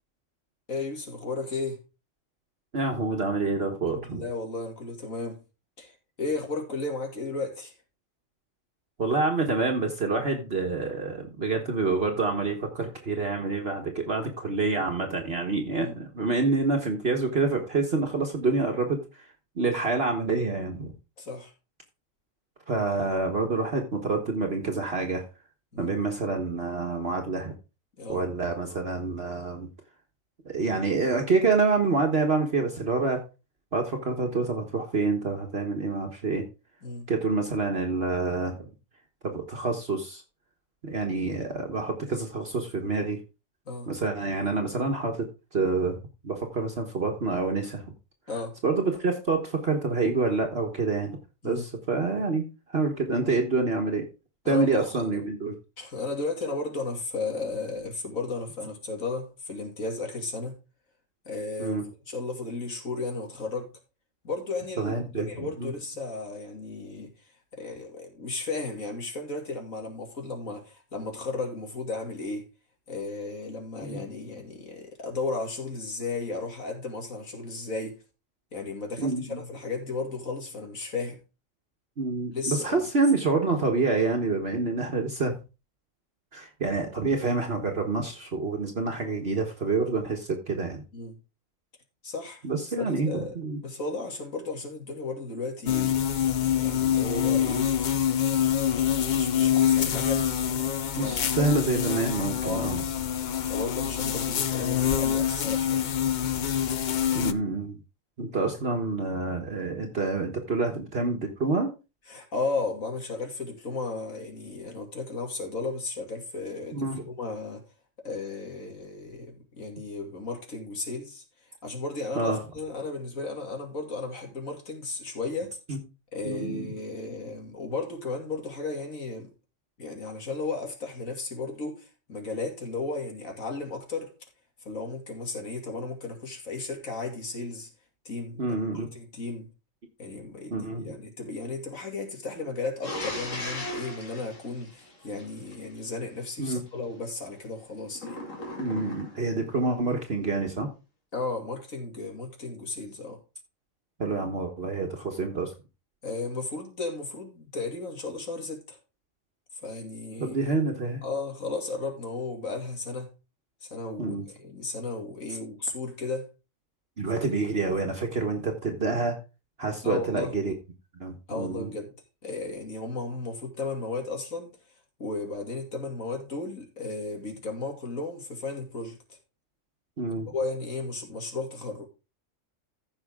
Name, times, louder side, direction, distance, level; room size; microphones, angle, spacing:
voice 1, 0.7-1.8 3.9-5.4 5.8-7.7 15.8-15.9 21.2-21.5 25.7-25.9 28.0-28.3 36.8-37.1 43.7-43.9 48.3-48.5 51.4-51.6 54.4-55.1 55.8-60.5 61.3-61.8 62.1-63.7 64.2-67.1 67.5-72.5 72.9-78.0 78.5-81.2 82.3-82.9 90.9-91.2 92.0-92.4 92.8-96.0 96.6-97.7 98.8-100.3 101.0-101.5 102.4-102.8 103.4-105.9 112.1-117.6 118.0-121.2 121.6-125.5 126.1-129.3 129.8-134.1 134.6-137.7 138.0-138.4 138.9-139.5 140.0-148.2 151.1-153.2 156.0-158.8 159.6-160.4 161.0-163.1 163.6-166.3 169.8-170.3 171.3-171.9 172.2-174.5 175.0-179.0 180.3-181.9, left 3 dB, 85° left, 2.9 m, -34 dB
voice 2, 2.7-4.2 9.0-19.2 19.6-20.9 22.7-25.2 25.8-27.5 28.1-29.7 30.4-33.2 33.7-36.4 37.1-38.7 39.2-40.2 40.8-43.2 43.9-45.2 45.5-46.0 46.2-47.9 48.6-51.2 51.4-52.5 52.7-54.1 54.4-55.5 61.6-61.8 64.8-65.7 73.8-74.0 79.0-79.4 82.0-85.4 86.3-90.8 92.4-93.6 101.0-102.8 107.1-107.8 108.2-111.7 116.7-117.0 122.1-122.4 125.7-125.8 126.2-126.7 138.4-138.9 140.5-140.9 146.4-146.6 148.6-150.7 154.0-155.5 160.2-161.0 164.0-164.2 167.0-169.2 169.6-170.5 171.0-171.7 180.0-180.3, right 3 dB, 50° right, 1.5 m, -27 dB
sound 1, 95.7-107.3, left 9 dB, 50° left, 0.6 m, -26 dB
sound 2, 142.8-145.5 147.9-149.4, left 1 dB, 70° left, 2.7 m, -37 dB
14.5 x 5.6 x 3.6 m
omnidirectional pair, 1.4 m